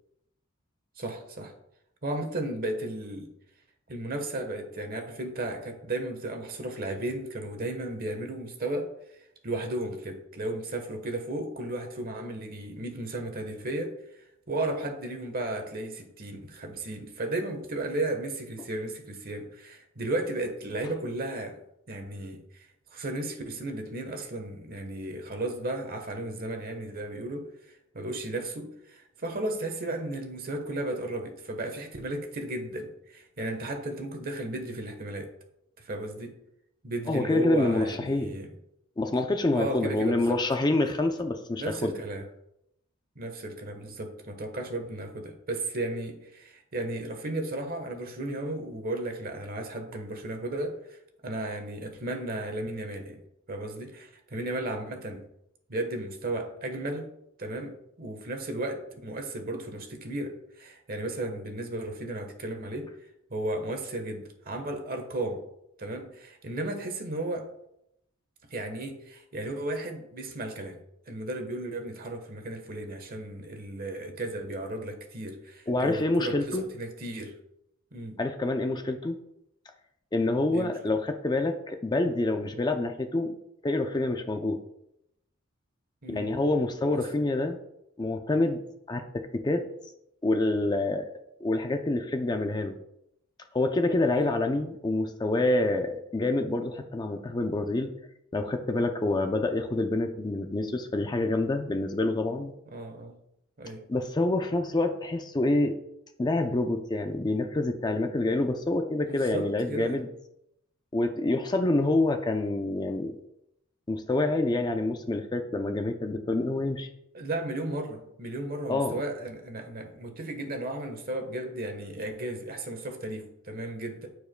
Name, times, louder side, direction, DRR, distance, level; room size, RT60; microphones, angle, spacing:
voice 1, 1.0-1.5 2.0-3.3 3.9-8.9 9.4-21.6 21.9-35.3 35.8-36.4 36.8-38.5 39.5-40.4 41.6-42.2 43.2-53.2 53.5-55.2 55.7-57.1 57.4-62.9 63.3-65.4 65.8-67.5 68.5-70.8 71.1-77.3 77.9-78.2 80.5-80.8 86.0-86.3 86.9-87.0 94.1-94.2 102.7-103.2 103.6-103.8 109.0-110.0 111.8-111.9 117.1-124.1, right 1 dB, 45° right, 5 dB, 1.1 m, -34 dB
voice 2, 37.1-38.4 39.0-41.9 75.7-76.6 78.2-79.2 80.1-83.3 83.6-84.6 86.1-87.6 88.0-88.6 88.9-89.6 90.2-91.1 91.4-92.7 93.5-97.9 98.3-102.5 103.9-105.8 106.2-110.1 110.9-113.1 113.9-116.9 118.7-119.0, left 2 dB, 20° left, 6 dB, 0.5 m, -27 dB
14.0 x 4.7 x 2.2 m, 0.80 s
head